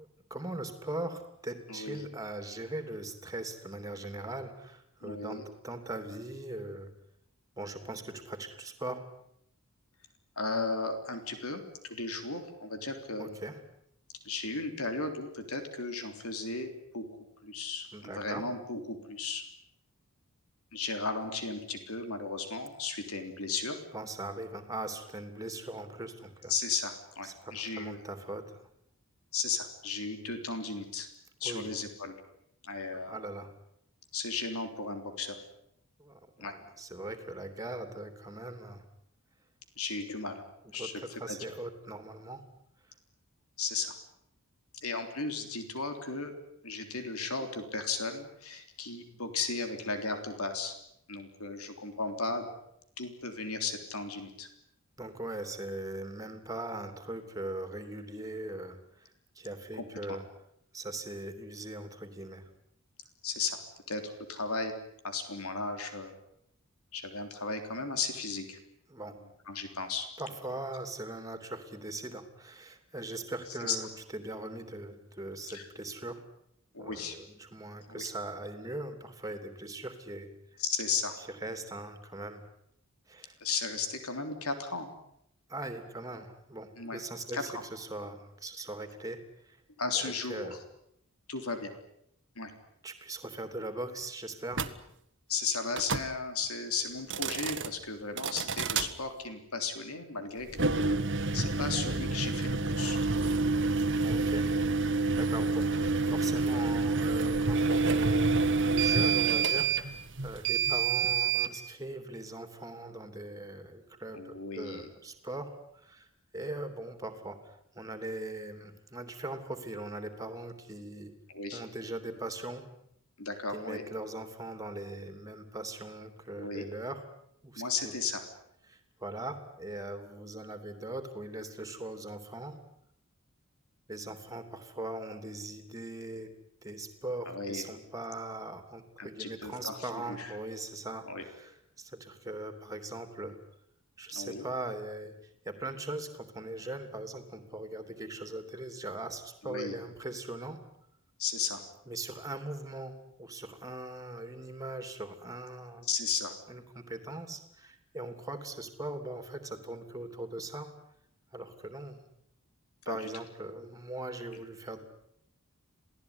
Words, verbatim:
Comment le sport t'aide-t-il Oui. à gérer le stress de manière générale, heu, dans t Oui. dans ta vie, heu? Bon, je pense que tu pratiques du sport? Heu, un petit peu, tous les jours. On va dire que OK. j'ai eu une période où peut-être que j'en faisais beaucoup plus, vraiment D'accord. beaucoup plus. J'ai ralenti un petit peu malheureusement suite à une blessure. Bon, ça arrive, hein. Ah, suite à une blessure en plus, donc heu, C'est ça, ouais. c'est pas J'ai forcément de ta eu faute. c'est ça, j'ai eu deux tendinites sur les Oui. épaules et heu, Ah là là. c'est gênant pour un boxeur. Ouais. C'est vrai que la garde, quand même, J'ai eu du mal, doit je te le être fais pas assez dire. haute normalement. C'est ça et en plus, dis-toi que j'étais le genre de personne qui boxait avec la garde basse, donc heu, je comprends pas d'où peut venir cette tendinite. Donc ouais, c'est même pas un truc, heu, régulier, heu, qui a fait que Complètement. ça s'est «usé» entre guillemets. C'est ça, peut-être le travail à ce moment-là, je j'avais un travail quand même assez physique, Bon, quand j'y pense. parfois, c'est la nature qui décide, hein. Heu, j'espère C'est ça. que tu t'es bien remis de de cette blessure, heu, Oui, du moins que oui. ça aille mieux. Parfois, il y a des blessures qui C'est ça. qui restent, hein, quand même. C'est resté quand même quatre ans. Aïe, quand même. Bon, Mouais, l'essentiel, quatre c'est que ce ans. soit que ce soit réglé À ce et que jour, tout va bien. Ouais. tu puisses refaire de la boxe, j'espère. C'est ça, bah, c'est un c'est c'est mon projet parce que vraiment c'était le sport qui me passionnait malgré que c'est pas celui que j'ai fait le plus. OK. D'accord, bon, forcément, heu, quand on est jeune, on va dire, heu, les parents inscrivent les enfants dans des clubs de Oui. sport et heu, bon, parfois, on a les mmh, on a différents profils. On a les parents qui ont Oui. déjà des passions, qui D'accord, oui. mettent leurs enfants dans les mêmes passions que les Oui. leurs ou ce Moi, qui c'était ça. voilà et heu, vous en avez d'autres où ils laissent le choix aux enfants. Les enfants, parfois, ont des idées, des sports qui sont Oui. pas, entre Un petit guillemets, peu «transparents». farfelu. Oui, c'est ça. Oui. C'est-à-dire que, par exemple, je sais Oui. pas, il y a il y a plein de choses quand on est jeune, par exemple, on peut regarder quelque chose à la télé et se dire: «Ah, ce sport, il est Oui. impressionnant» C'est ça. mais sur un mouvement ou sur un une image, sur un C'est ça. une compétence et on croit que ce sport, bah, en fait, ça tourne qu'autour de ça, alors que non. Pas Par du tout. exemple, heu, moi, j'ai voulu faire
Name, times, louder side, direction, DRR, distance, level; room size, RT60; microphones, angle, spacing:
voice 1, 0.0-6.9 7.6-9.0 13.2-13.6 17.9-18.4 23.9-26.5 27.2-28.6 31.4-31.7 33.1-33.5 36.0-38.8 40.8-42.4 55.0-60.2 60.7-62.4 68.9-69.1 70.2-76.2 76.8-80.6 81.3-82.4 83.1-83.4 85.5-89.6 89.9-90.0 90.3-90.6 92.8-94.7 104.0-104.5 104.8-108.3 108.6-121.1 121.5-122.6 123.5-127.0 127.4-127.9 128.7-132.6 133.9-136.3 136.6-143.4 144.0-145.1 145.4-150.6 151.9-155.9 156.5-160.7 161.3-162.0 162.8-164.8, right 2 dB, 15° right, 8 dB, 3.0 m, -40 dB
voice 2, 1.7-2.0 5.0-5.5 10.4-13.4 14.2-17.1 17.4-19.4 20.7-23.8 26.5-28.0 29.3-31.1 31.4-32.2 32.6-33.2 34.1-35.4 36.4-36.5 39.8-40.4 40.7-40.9 41.3-41.4 43.6-43.9 44.8-46.4 46.6-50.8 51.1-52.5 53.0-54.5 60.1-60.2 63.2-63.6 63.9-64.8 65.0-66.1 66.9-68.6 69.5-70.1 73.6-73.8 75.5-75.7 76.7-77.2 77.9-78.1 80.6-81.2 83.4-84.9 86.8-87.0 87.3-87.6 89.8-90.6 91.3-91.7 92.4-92.5 95.3-100.8 101.3-103.0 106.5-106.6 114.1-114.9 121.3-121.6 123.2-123.8 126.4-126.6 127.6-128.2 137.3-137.6 139.0-140.4 141.1-141.2 144.1-144.4 149.4-149.8 151.2-151.6 155.8-156.3 162.9-163.0, left 4 dB, 80° left, 7 dB, 3.6 m, -35 dB
sound 1, 94.5-94.7 95.7-96.1 97.0-97.7 98.2-98.9 100.5-111.5, right 4 dB, 55° right, 1.5 m, -28 dB
27.5 x 18.0 x 9.8 m, 0.76 s
head